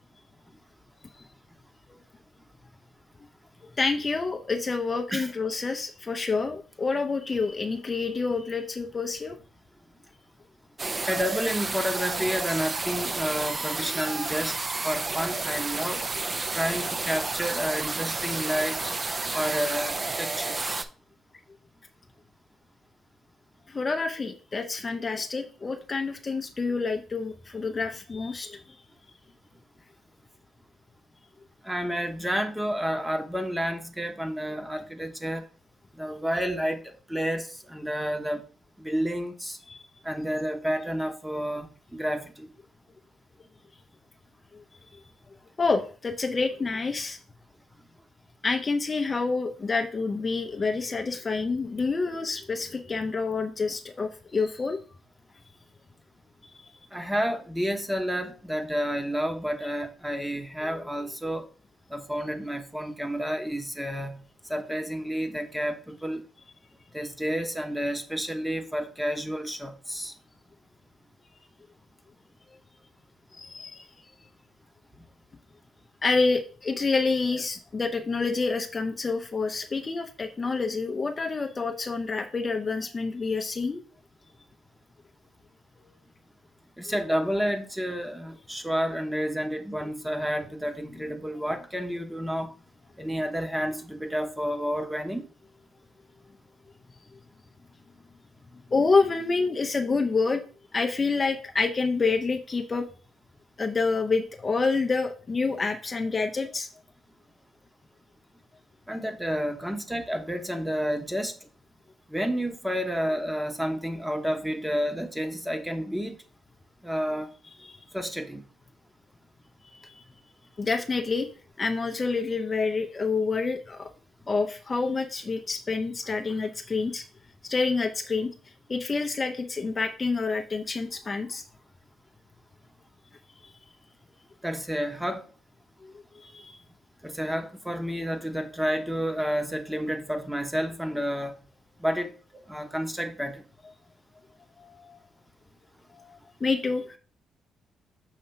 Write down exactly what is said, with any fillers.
Thank you. It's a work in process for sure. What about you? Any creative outlets you pursue? I dabble in photography and nothing uh, professional, just for fun. I love trying to capture uh, interesting lights or uh, textures. Photography. That's fantastic. What kind of things do you like to photograph most? I'm uh, drawn to uh, urban landscape and uh, architecture, the wild light players and uh, the buildings and the, the pattern of uh, graffiti. Oh, that's a great nice. I can see how that would be very satisfying. Do you use specific camera or just of your phone? I have D S L R that uh, I love, but uh, I have also uh, found that my phone camera is uh, surprisingly the capable these days, and uh, especially for casual shots. I, it really is. The technology has come so far. Speaking of technology, what are your thoughts on rapid advancement we are seeing? It's a double-edged uh, sword, and isn't it? Once I had to that incredible. What can you do now? Any other hands to bit of uh, overwhelming? Overwhelming is a good word. I feel like I can barely keep up uh, the with all the new apps and gadgets. And that uh, constant updates and uh, just when you fire uh, uh, something out of it, uh, the chances I can beat uh, frustrating. Definitely, I'm also a little very uh, worried uh, of how much we spend starting at screens, staring at screens. It feels like it's impacting our attention spans. That's a hug. That's a hug for me that to that try to uh, set limited for myself and uh, but it uh, construct better. Me too.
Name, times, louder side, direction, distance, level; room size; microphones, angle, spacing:
voice 1, 3.8-9.4 23.7-28.8 39.7-39.8 44.9-45.0 45.6-47.2 48.4-54.8 56.6-56.7 73.3-73.9 76.0-83.8 98.7-100.4 100.7-102.9 103.6-106.7 117.4-117.8 119.6-120.0 120.6-121.3 121.6-123.9 124.3-127.0 127.4-128.3 128.7-131.4 135.8-136.6 144.6-145.0 145.9-147.0, left 4 dB, 30° left, 0.5 m, -28 dB
sound 1, 10.8-20.8, right 3 dB, 30° right, 0.5 m, -31 dB
voice 2, 11.0-14.6 14.8-16.0 16.5-18.9 19.3-20.9 31.6-35.4 36.0-38.4 38.8-39.6 40.0-41.7 41.9-42.5 56.9-61.4 61.9-64.2 64.5-66.2 66.9-70.1 86.8-92.5 93.0-95.3 108.9-111.3 112.1-116.2 116.8-117.3 117.9-118.4 134.4-135.2 137.0-141.3 141.8-143.4, equal, 5° right, 1.0 m, -30 dB
6.5 x 2.8 x 5.6 m
cardioid pair, 90°, 0 cm